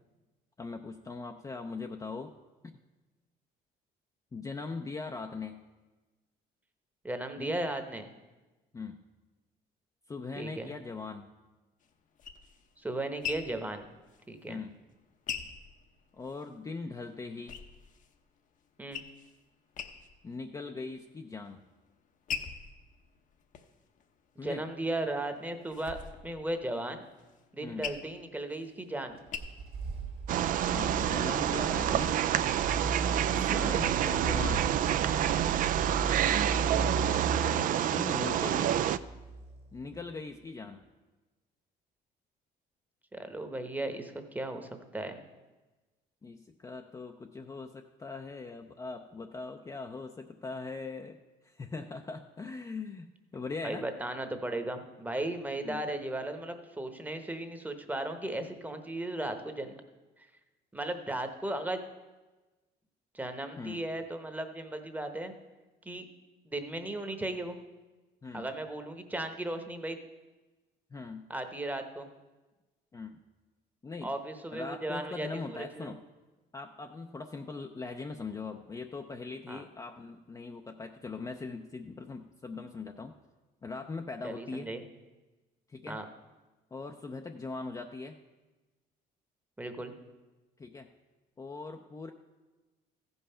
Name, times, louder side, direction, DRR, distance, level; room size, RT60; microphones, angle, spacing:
voice 1, 0.6-2.3 4.3-5.6 7.4-7.5 8.7-9.0 10.1-11.3 14.5-14.7 16.1-17.5 20.2-21.6 24.4-24.6 27.6-27.9 30.7-32.2 33.4-34.7 37.5-38.8 39.7-40.8 46.2-51.1 51.4-53.9 55.6-55.8 63.6-63.8 68.2-68.5 70.9-71.2 72.9-73.2 73.8-74.1 74.5-76.0 76.5-83.1 83.6-84.7 85.7-86.0 86.7-88.2 90.6-90.9 91.4-92.1, left 4 dB, 20° left, 4 dB, 0.5 m, -40 dB
voice 2, 7.0-8.1 10.4-10.7 12.8-13.8 14.3-14.6 18.8-19.0 24.4-26.0 26.2-27.0 27.5-29.2 33.5-33.8 43.1-45.2 53.6-59.8 60.7-61.8 63.1-65.3 65.8-66.1 66.4-67.6 68.3-70.0 71.3-72.1 74.0-75.9 79.5-79.6 84.2-84.8 85.9-86.0 89.6-89.9, right 1 dB, 10° right, 7 dB, 0.9 m, -36 dB
sound 1, 11.8-16.5 16.9-18.2 18.5-19.4 19.7-20.4 20.8-21.4 21.9-24.6 25.0-29.4, left 7 dB, 50° left, 0.8 m, -42 dB
sound 2, 29.2-40.0, right 3 dB, 70° right, 1.9 m, -36 dB
Wild animals, 30.3-39.0, right 11 dB, 55° right, 0.4 m, -28 dB
14.5 x 5.5 x 5.6 m, 1.2 s
cardioid pair, 110°, 17 cm